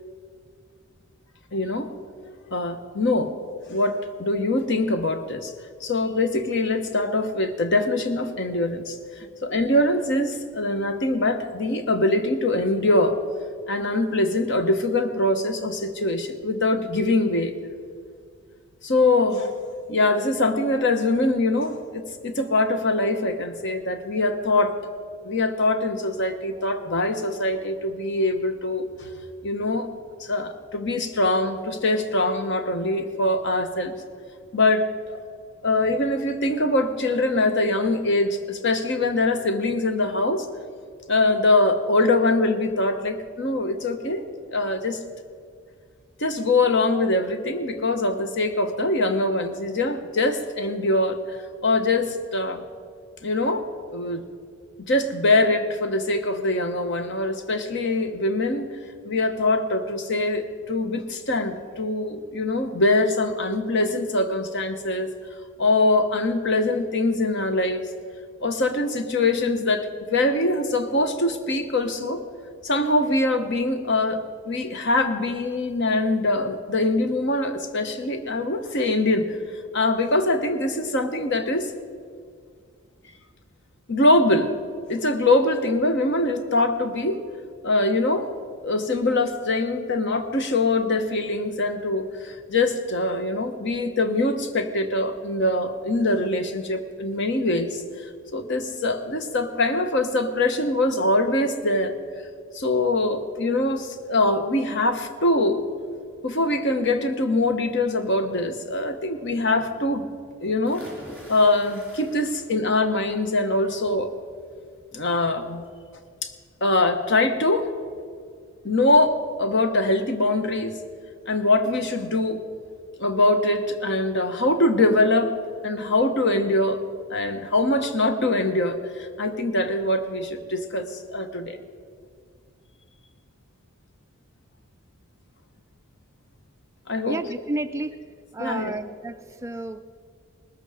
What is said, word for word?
you know uh, no, what do you think about this? So basically, let's start off with the definition of endurance. So endurance is uh, nothing but the ability to endure an unpleasant or difficult process or situation without giving way. So yeah, this is something that as women, you know, it's it's a part of our life. I can say that we are taught, we are taught in society, taught by society to be able to, you know, so- to be strong, to stay strong, not only for ourselves, but uh, even if you think about children at a young age, especially when there are siblings in the house, uh, the older one will be taught like, no, it's okay, uh, just just go along with everything because of the sake of the younger ones. You ju- just endure, or just uh, you know uh, just bear it for the sake of the younger one. Or especially women, we are taught to to say, to withstand, to you know bear some unpleasant circumstances or unpleasant things in our lives, or certain situations that where we are supposed to speak also, somehow we are being uh, we have been. And uh, the Indian woman, especially, I won't say Indian, uh, because I think this is something that is global. It's a global thing where women is thought to be, uh, you know, a symbol of strength, and not to show out their feelings, and to just, uh, you know, be the mute spectator in the in the relationship in many ways. So this uh, this uh, kind of a suppression was always there. So you know, s- uh, we have to, before we can get into more details about this, uh, I think we have to, you know, uh, keep this in our minds, and also uh, uh, try to know about the healthy boundaries and what we should do about it, and uh, how to develop and how to endure and how much not to endure. I think that is what we should discuss uh, today. I Yeah, hope we, definitely. yeah, Uh, yeah. that's uh,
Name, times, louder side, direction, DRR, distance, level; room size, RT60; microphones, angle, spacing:
voice 1, 1.5-1.9 2.5-3.3 3.7-5.5 5.8-9.0 9.4-13.2 13.7-17.5 18.8-19.5 19.9-24.8 25.2-29.1 29.4-29.9 30.2-33.9 34.5-35.2 35.6-40.5 41.1-44.2 44.5-45.0 46.2-51.4 51.6-52.6 53.2-54.2 54.8-58.7 59.0-65.1 65.6-67.9 68.4-72.2 72.6-79.4 79.7-81.7 83.9-84.5 84.9-87.2 87.6-88.3 88.6-97.8 98.3-101.9 102.5-105.6 106.2-110.1 110.4-110.9 111.3-114.1 114.9-115.6 116.2-116.3 116.6-117.7 118.6-120.8 121.3-122.4 123.0-125.3 125.6-126.8 127.1-131.6 136.9-137.2 138.4-138.7, left 2 dB, 55° left, 8 dB, 1.1 m, -23 dB
Splash Jumping G, 110.7-112.7 113.1-113.6 115.0-115.1 115.5-115.6, right 1 dB, 10° left, 3.3 m, -45 dB
voice 2, 137.0-138.0 138.3-139.8, right 2 dB, 15° right, 9 dB, 0.3 m, -31 dB
20.0 x 14.0 x 5.0 m, 2.1 s
head